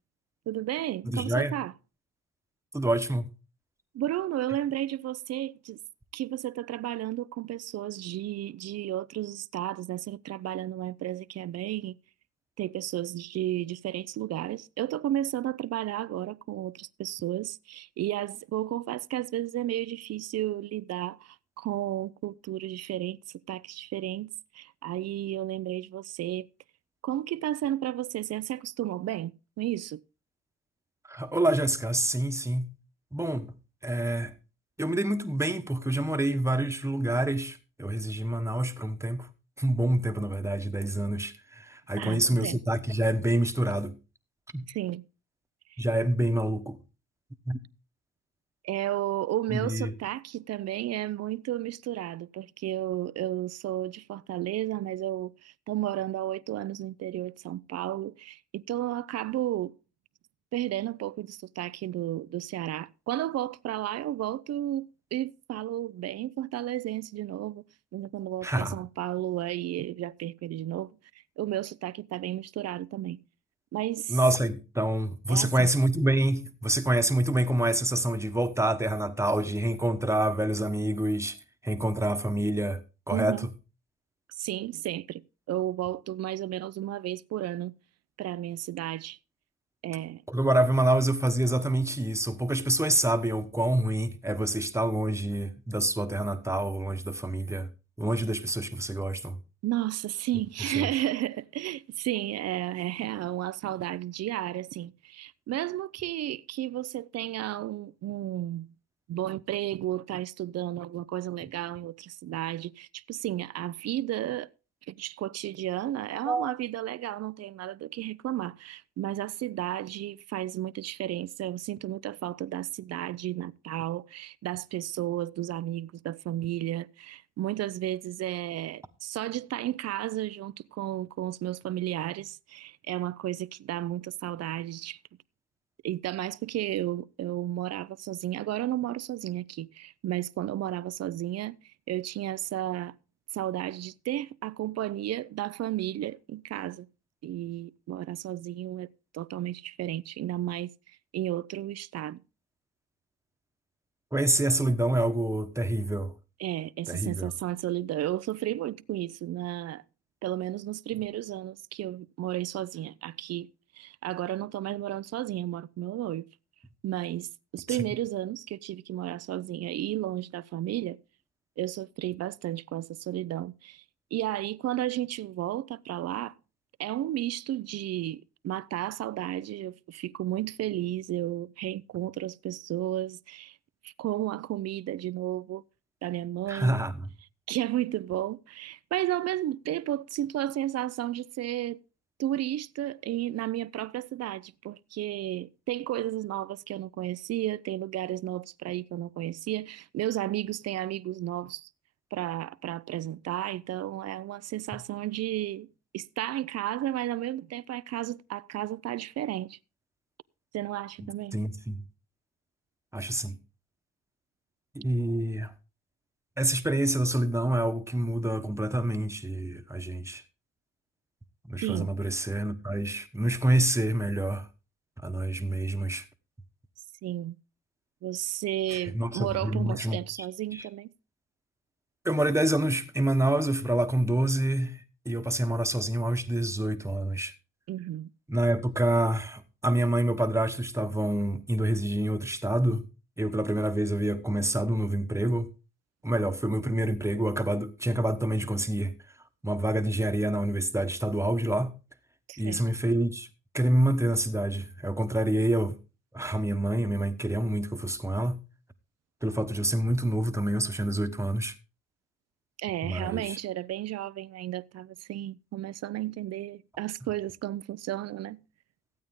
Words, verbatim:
Tudo bem? Tudo Como você jóia? tá? Tudo ótimo. Bruno, eu lembrei de você, diz- que você está trabalhando com pessoas de, de outros estados, né? Você trabalha numa empresa que é bem, tem pessoas de diferentes lugares. Eu estou começando a trabalhar agora com outras pessoas e as, eu confesso que às vezes é meio difícil lidar com culturas diferentes, sotaques diferentes. Aí eu lembrei de você. Como que está sendo para você? Você se acostumou bem com isso? Olá, Jéssica. Sim, sim. Bom, é, eu me dei muito bem porque eu já morei em vários lugares. Eu residi em Manaus por um tempo, um bom tempo, na verdade, dez anos. Aí com Ah, isso meu bem. sotaque já é bem misturado, Sim. já é bem maluco. É, o, o meu E sotaque também é muito misturado, porque eu, eu sou de Fortaleza, mas eu estou morando há oito anos no interior de São Paulo, então eu acabo perdendo um pouco de sotaque do, do Ceará. Quando eu volto para lá, eu volto e falo bem fortalezense de novo, mas quando eu volto para São Paulo, aí eu já perco ele de novo. O meu sotaque está bem misturado também. Mas Nossa, então é você assim. conhece muito bem, você conhece muito bem como é a sensação de voltar à terra natal, de reencontrar velhos amigos, reencontrar a família, Uhum. correto? Sim, sempre. Eu volto mais ou menos uma vez por ano para minha cidade. É, Quando eu morava em Manaus, eu fazia exatamente isso. Poucas pessoas sabem o quão ruim é você estar longe da sua terra natal, longe da família, longe das pessoas que você gosta. nossa, sim. Pessoas. Sim, é, é real, uma saudade diária, assim. Mesmo que, que você tenha um, um bom emprego ou tá estudando alguma coisa legal em outra cidade, tipo assim, a vida de cotidiana é uma vida legal, não tem nada do que reclamar. Mas a cidade faz muita diferença. Eu sinto muita falta da cidade natal, das pessoas, dos amigos, da família. Muitas vezes é só de estar em casa junto com, com os meus familiares é uma coisa que dá muita saudade, tipo, ainda mais porque eu, eu morava sozinha. Agora eu não moro sozinha aqui, mas quando eu morava sozinha, eu tinha essa saudade de ter a companhia da família em casa. E morar sozinho é totalmente diferente, ainda mais em outro estado. Conhecer a solidão é algo terrível, É, essa terrível. sensação de solidão. Eu sofri muito com isso, na, pelo menos nos primeiros anos que eu morei sozinha. Aqui, agora eu não tô mais morando sozinha, eu moro com meu noivo. Mas os Sim. primeiros anos que eu tive que morar sozinha e longe da família, eu sofri bastante com essa solidão. E aí, quando a gente volta pra lá, é um misto de matar a saudade, eu fico muito feliz, eu reencontro as pessoas, como a comida de novo da minha mãe, que é muito bom. Mas ao mesmo tempo eu sinto a sensação de ser turista em, na minha própria cidade, porque tem coisas novas que eu não conhecia, tem lugares novos para ir que eu não conhecia, meus amigos têm amigos novos para para apresentar, então é uma sensação de estar em casa, mas ao mesmo tempo a casa a casa tá diferente. Você não acha também? Sim, sim. Acho sim. E essa experiência da solidão é algo que muda completamente a gente. Nos faz Sim, amadurecer, nos faz nos conhecer melhor a nós mesmos. sim. Você Nossa, morou por muito tempo assim, sozinho também? eu morei dez anos em Manaus, eu fui pra lá com doze e eu passei a morar sozinho aos dezoito anos. Uhum. Na época, a minha mãe e meu padrasto estavam indo residir em outro estado. Eu, pela primeira vez, havia começado um novo emprego. Ou melhor, foi o meu primeiro emprego. Eu acabado, tinha acabado também de conseguir uma vaga de engenharia na Universidade Estadual de lá. E isso me Certo. fez querer me manter na cidade. Eu contrariei eu- a minha mãe. A minha mãe queria muito que eu fosse com ela. Pelo fato de eu ser muito novo também, eu só tinha dezoito anos. É, Mas realmente, era bem jovem, ainda estava assim, começando a entender as coisas como funcionam, né?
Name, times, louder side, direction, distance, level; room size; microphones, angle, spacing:
voice 1, 0.5-1.7 3.9-5.8 6.1-12.0 12.6-23.2 23.5-26.5 27.0-30.0 42.0-42.6 44.7-45.0 45.8-45.9 48.6-59.7 60.5-67.7 67.9-71.0 71.4-73.2 73.7-74.2 75.3-75.7 83.1-83.5 84.3-87.7 88.2-89.2 89.8-90.2 99.6-108.7 109.1-114.5 114.9-135.0 135.8-141.6 141.9-143.0 143.3-146.9 147.2-148.9 149.1-150.7 151.1-152.2 156.4-159.8 160.2-163.5 163.7-166.3 166.8-171.0 171.6-173.8 174.1-176.3 176.8-183.6 183.8-185.6 186.0-186.8 187.5-191.8 192.2-201.7 202.1-205.7 205.9-209.6 210.5-211.4 221.6-221.9 227.0-227.4 228.0-230.9 237.7-238.1 252.3-252.6 262.6-268.4, right 13 dB, 60° right, 0.5 m, -33 dB
voice 2, 1.0-1.6 2.7-3.3 31.1-32.7 33.1-33.6 33.8-34.3 34.8-39.3 39.6-44.0 44.5-44.7 45.8-46.8 47.5-47.6 49.5-49.9 68.4-68.8 74.1-81.4 81.6-83.5 90.3-97.7 98.0-99.4 100.7-100.9 116.3-116.5 154.1-156.1 156.9-157.3 167.7-167.8 186.5-187.1 204.7-204.8 211.0-211.8 212.9-213.4 214.7-215.5 216.4-220.2 221.4-224.5 225.0-226.0 228.7-230.3 230.5-230.7 232.0-237.3 238.3-242.9 243.2-245.5 246.0-248.9 249.4-251.7 252.4-253.3 253.5-255.8 256.1-258.4 259.2-261.5 262.8-263.4, right 1 dB, 10° right, 1.1 m, -27 dB
15.5 x 8.6 x 3.7 m
cardioid pair, 90°, 30 cm